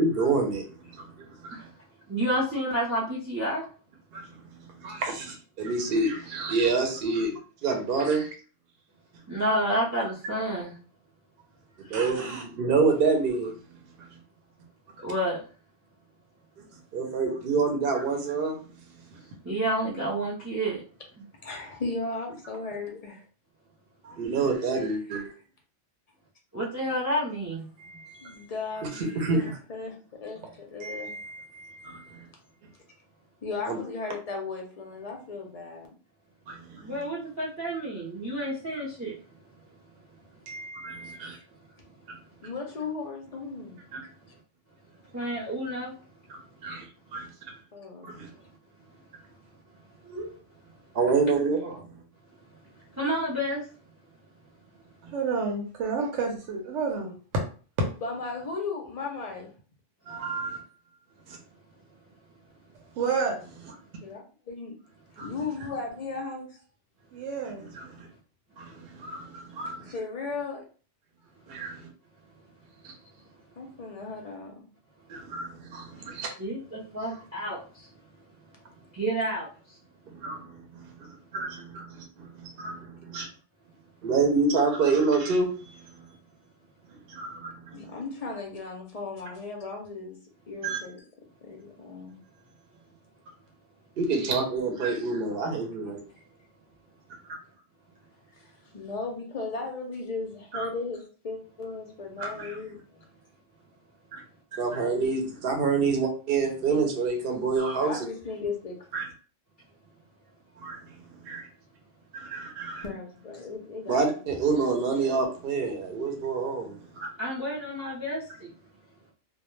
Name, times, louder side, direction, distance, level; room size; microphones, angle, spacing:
voice 1, 0.0-1.7 4.1-8.3 11.9-13.5 14.0-14.2 16.9-18.6 19.1-19.2 24.0-25.2 29.0-29.4 31.8-32.3 33.7-33.8 36.5-37.0 40.8-41.4 43.9-44.0 46.3-47.3 48.0-48.3 50.9-52.0 55.0-55.1 60.1-60.6 61.3-61.4 65.2-65.3 67.4-68.1 68.6-69.9 71.5-71.9 72.8-72.9 75.1-76.3 80.1-83.3 84.0-86.1 87.1-87.9 90.6-90.8 94.0-96.0 100.5-100.7 102.2-102.6 104.1-104.2 104.5-108.1 108.9-109.1 110.6-110.8 111.2-111.5 112.1-112.8 113.9-117.1, right 4 dB, 60° right, 0.8 m, -28 dB
voice 2, 2.1-3.6 9.3-10.8 11.8-12.0 15.0-15.4 19.4-20.8 26.5-27.7 36.8-39.5 45.1-45.9 48.3-48.5 48.8-48.9 49.9-50.0 52.7-53.7 76.0-76.1 76.4-77.9 78.8-79.8 117.2-118.6, right 1 dB, 25° right, 0.4 m, -30 dB
voice 3, 11.9-12.4 27.8-28.4 30.8-32.2 40.5-41.2 50.0-50.3 55.1-57.4 62.9-63.4 67.1-67.7 77.0-77.2, right 4 dB, 80° right, 0.9 m, -32 dB
voice 4, 21.4-23.2 24.7-24.9 28.0-30.4 30.7-31.1 33.4-35.9 42.4-43.9 47.7-48.1 58.0-59.5 64.0-64.7 65.2-66.6 69.9-70.7 73.6-74.6 87.7-90.2 90.5-91.0 91.4-92.2 98.3-103.1 104.8-105.1 106.7-106.8 107.8-108.8 112.8-115.2, left 3 dB, 60° left, 0.4 m, -36 dB
2.2 x 2.1 x 3.0 m
omnidirectional pair, 1.2 m